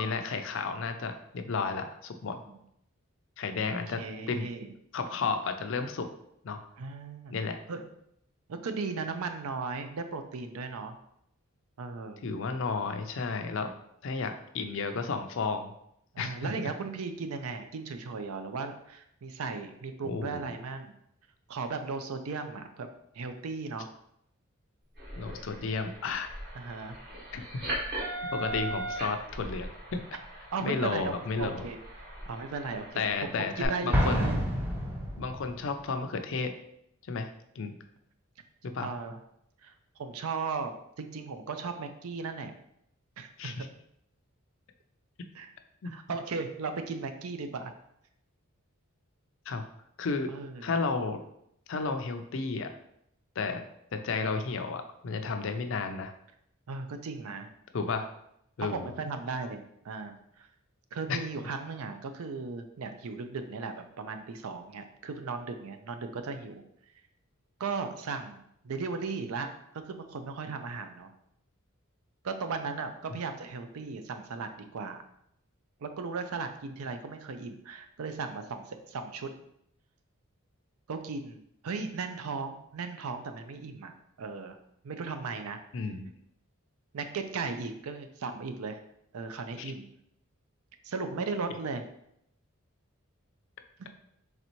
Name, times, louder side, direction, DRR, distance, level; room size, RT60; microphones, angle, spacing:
voice 1, 0.0-2.4 3.4-4.4 4.9-6.1 6.4-6.6 7.3-7.6 12.2-13.7 14.0-15.7 16.2-16.7 20.0-20.5 25.2-26.3 27.3-27.6 28.3-30.0 30.6-31.7 33.0-34.3 35.2-36.5 37.1-37.3 37.6-37.7 38.6-38.9 43.4-43.7 45.8-45.9 49.5-49.6 50.0-50.3 50.6-51.2 51.7-52.7 53.4-53.6 53.9-56.1 57.7-58.1 58.6-58.9 61.1-61.2 85.7-86.1 89.6-89.7, left 4 dB, 55° left, 7 dB, 0.4 m, -32 dB
voice 2, 3.9-4.7 6.8-7.3 7.7-7.8 8.5-11.0 11.8-12.2 16.1-20.9 21.5-22.9 23.1-23.9 26.6-27.0 30.5-31.8 32.3-34.5 38.8-39.2 39.6-39.7 40.0-40.7 41.0-42.5 43.2-43.6 45.3-45.5 45.8-47.7 50.3-50.7 56.7-57.5 58.6-60.5 60.9-66.6 67.6-69.5 69.7-71.1 72.2-75.0 75.8-79.3 80.9-84.6 84.8-85.6 86.9-88.8 89.1-89.9 90.8-91.8 93.8-93.9, right 4 dB, 80° right, 7 dB, 0.5 m, -36 dB
sound 1, 24.9-33.7, right 1 dB, 45° right, 1.2 m, -39 dB
Explosion, 33.9-35.7, equal, 10° right, 0.5 m, -28 dB
4.0 x 3.3 x 3.0 m, 0.75 s
head